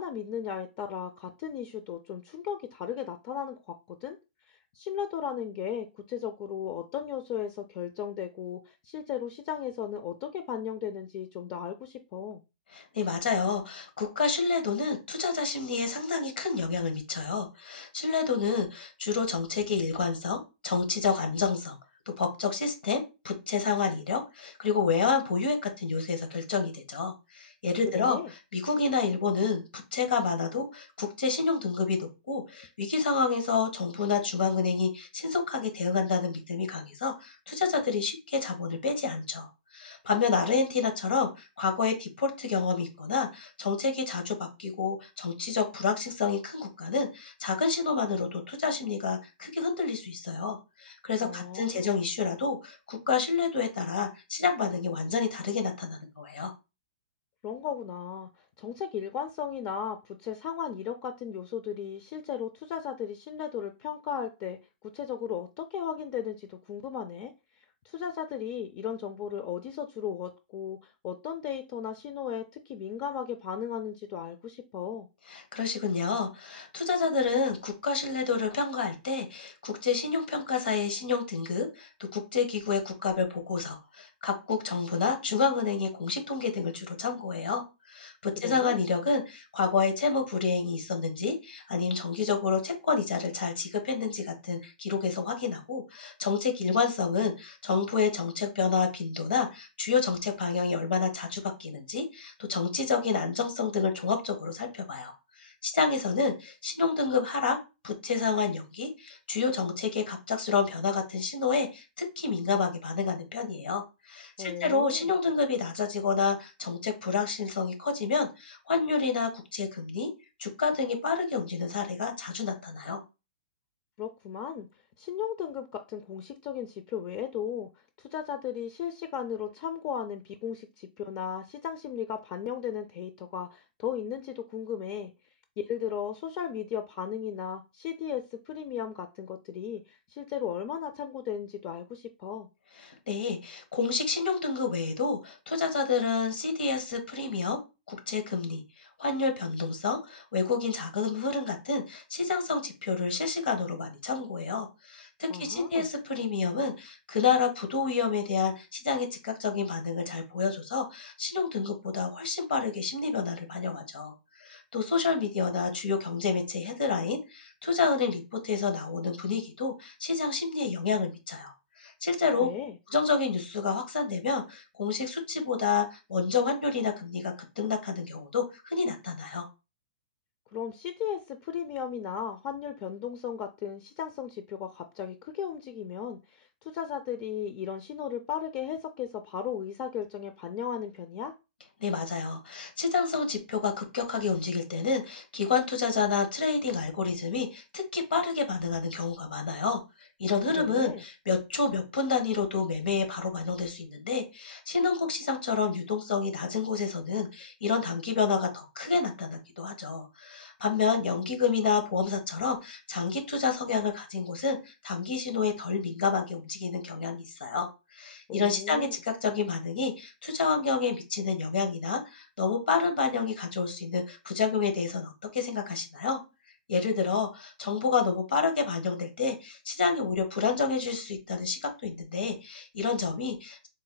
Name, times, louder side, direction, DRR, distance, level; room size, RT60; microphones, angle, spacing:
voice 1, 0.0-4.2 4.5-12.4 27.9-28.3 51.2-52.0 57.4-58.3 58.6-64.6 64.9-67.3 67.8-75.1 88.4-88.8 114.4-115.1 124.0-124.7 125.0-127.7 128.0-135.1 135.6-142.5 155.3-155.9 172.4-172.8 180.5-191.3 200.5-201.0 218.3-218.9, left 9 dB, 35° left, 8 dB, 0.4 m, -36 dB
voice 2, 12.7-21.8 22.2-28.2 28.5-39.5 39.7-56.5 75.3-105.1 105.4-107.6 107.8-113.8 114.1-120.1 120.4-123.0 142.8-147.6 147.9-148.6 149.0-164.1 164.4-171.5 171.8-172.5 172.9-179.5 191.8-199.8 200.2-217.7 217.9-226.2 226.7-233.7, left 5 dB, 85° left, 5 dB, 1.4 m, -29 dB
4.1 x 2.1 x 3.9 m, 0.27 s
hypercardioid pair, 140°, 5 cm